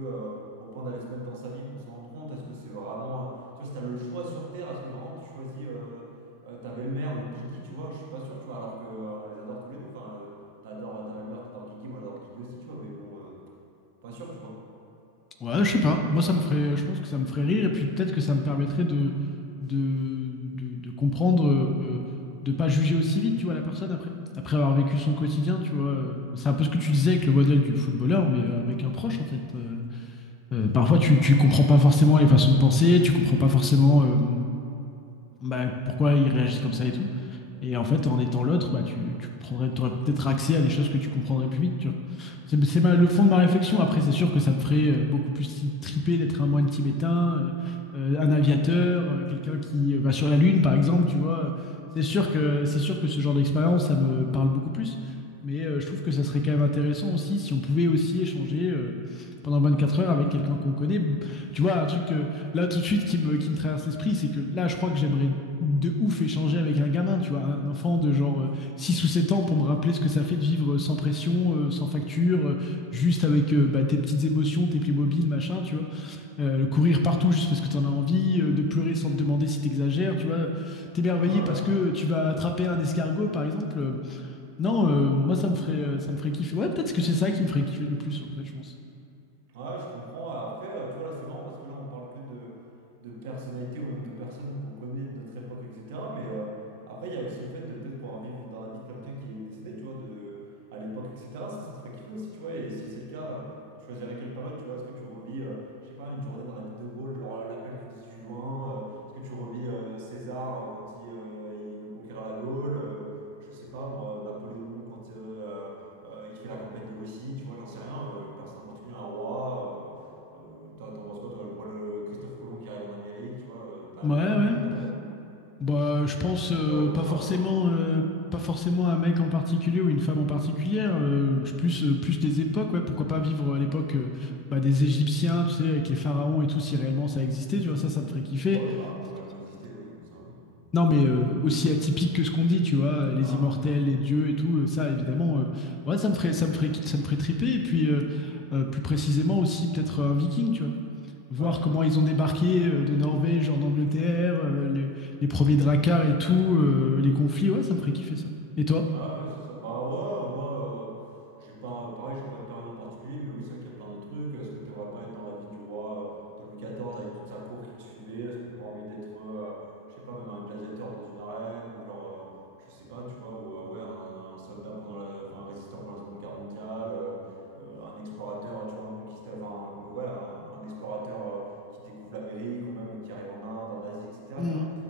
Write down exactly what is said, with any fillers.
Euh, au point d'aller se mettre dans sa vie pour s'en rendre compte, est-ce que c'est vraiment, tu vois, si t'as le choix sur Terre, est-ce que vraiment tu choisis euh, euh, ta belle-mère ou Kiki, tu vois, je suis pas sûr, tu vois, alors qu'on euh, les adore tous les deux, enfin, euh, t'adores ta belle-mère, t'adores Kiki, moi j'adore Kiki aussi, tu vois, mais bon, euh, pas sûr, tu vois. Ouais, je sais pas. Moi, ça me ferait, je pense que ça me ferait rire et puis peut-être que ça me permettrait de, de, de, de comprendre, euh, de pas juger aussi vite, tu vois, la personne après, après avoir vécu son quotidien, tu vois. C'est un peu ce que tu disais avec le modèle du footballeur, mais euh, avec un proche en fait. Euh, euh, parfois, tu, tu comprends pas forcément les façons de penser, tu comprends pas forcément euh, bah, pourquoi ils réagissent comme ça et tout. Et en fait, en étant l'autre, bah, tu, tu prendrais, aurais peut-être accès à des choses que tu comprendrais plus vite, tu vois. C'est c'est ma- le fond de ma réflexion. Après, c'est sûr que ça me ferait euh, beaucoup plus tri- triper d'être un moine tibétain, euh, euh, un aviateur, euh, quelqu'un qui va sur la Lune, par exemple, tu vois. C'est sûr que, c'est sûr que ce genre d'expérience, ça me parle beaucoup plus. Mais euh, je trouve que ça serait quand même intéressant aussi si on pouvait aussi échanger euh, pendant vingt-quatre heures avec quelqu'un qu'on connaît. Tu vois, un truc euh, là tout de suite qui me, qui me traverse l'esprit, c'est que là, je crois que j'aimerais de ouf échanger avec un gamin, tu vois, un enfant de genre euh, six ou sept ans pour me rappeler ce que ça fait de vivre sans pression, euh, sans facture, euh, juste avec euh, bah, tes petites émotions, tes Playmobil, machin, tu vois. Euh, courir partout juste parce que tu en as envie, euh, de pleurer sans te demander si t'exagères, tu vois. T'émerveiller parce que tu vas attraper un escargot, par exemple. euh, non, euh, moi ça me ferait, euh, ça me ferait kiffer. Ouais, peut-être que c'est ça qui me ferait kiffer le plus, en fait, je pense. Ouais, je comprends. Après, euh, tu vois, là, c'est marrant parce que là, on parle que de, de personnalité ou même de personnes qu'on connaît de notre époque, et cetera. Mais euh, après, il y a aussi le fait de peut-être pouvoir vivre dans la vie de quelqu'un qui est décédé, tu vois, de, à l'époque, et cetera. Ça, ça te ferait kiffer aussi, tu vois. Et si c'est le cas, euh, tu choisirais quelle période, tu vois. Est-ce que tu revis, euh, je sais pas, une journée dans la vie de De Gaulle, genre l'appel du dix-huit juin, euh, est-ce que tu revis euh, César euh, quand il, euh, il veut conquérir la Gaule, euh, je sais pas, moi, Napoléon quand euh, euh, il fait la campagne de Russie, tu vois, j'en sais rien, euh, personne en particulier, un roi, euh, euh, t'en t'en penses quoi, toi, moi, le Christophe Colomb qui arrive en Amérique, tu vois, euh, t'as Ouais, t'as ouais. une idée? Bah, je pense euh, pas forcément, euh, pas forcément un mec en particulier ou une femme en particulière. euh, je- plus, euh, plus des époques. Ouais, pourquoi pas vivre à l'époque euh, bah, des Égyptiens, tu sais, avec les pharaons et tout, si réellement ça existait. Tu vois, ça, ça me ferait kiffer. Ouais, bah, ça, ça existait, oui, ça. Non, mais euh, aussi atypique que ce qu'on dit, tu vois, les Ah, immortels, les dieux et tout. euh, Ça, évidemment, euh, ouais, ça me ferait, ça me ferait, ça me ferait triper. Et puis, euh, euh, plus précisément aussi peut-être un viking, tu vois, voir ouais. comment ils ont débarqué euh, de Norvège en Angleterre, euh, les, les premiers dracars et tout, euh, les conflits, ouais, ça me ferait kiffer ça. Et toi? Ouais, ouais, c'est ça. Bah ouais, moi, euh, j'ai pas, pareil, j'ai pas de période en particulier, mais oui, c'est vrai qu'il y a plein de trucs. Est-ce que tu aimerais pas être dans la vie du roi euh, de Louis quatorze avec toute sa cour qui te suivait? Est-ce que tu aurais envie d'être, euh, je sais pas, même un gladiateur dans une arène? Ou genre, euh, je sais pas, tu vois, ou euh, ouais, un, un soldat pendant la, enfin, un résistant pendant la Seconde Guerre mondiale, euh, euh, un explorateur, tu vois, un conquistador, enfin, ouais, un, un explorateur euh, qui découvre l'Amérique, ou même qui arrive en Inde, en Asie, et cetera. Tu vois. Mhm.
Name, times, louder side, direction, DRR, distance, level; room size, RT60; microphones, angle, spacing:
voice 1, 0.0-6.1 6.4-10.3 10.6-13.4 14.0-14.6 81.2-81.7 89.5-92.6 93.0-96.6 96.9-103.5 103.8-113.1 113.4-125.0 126.6-127.9 138.4-140.7 143.2-143.5 151.4-151.6 158.9-172.3 172.6-184.7, right 1 dB, 50° right, -2 dB, 1.7 m, -37 dB
voice 2, 15.4-19.1 19.6-22.0 22.4-24.1 24.4-30.0 30.5-34.4 35.4-37.1 37.6-51.5 51.9-55.0 55.4-84.2 84.6-88.7 124.0-124.7 125.6-128.0 128.3-138.6 140.7-150.7 151.3-158.3 158.6-158.8 184.4-184.7, left 2 dB, 25° left, 3 dB, 0.7 m, -24 dB
12.0 x 6.9 x 3.2 m, 2.7 s
figure-of-eight pair, 90°, 0 cm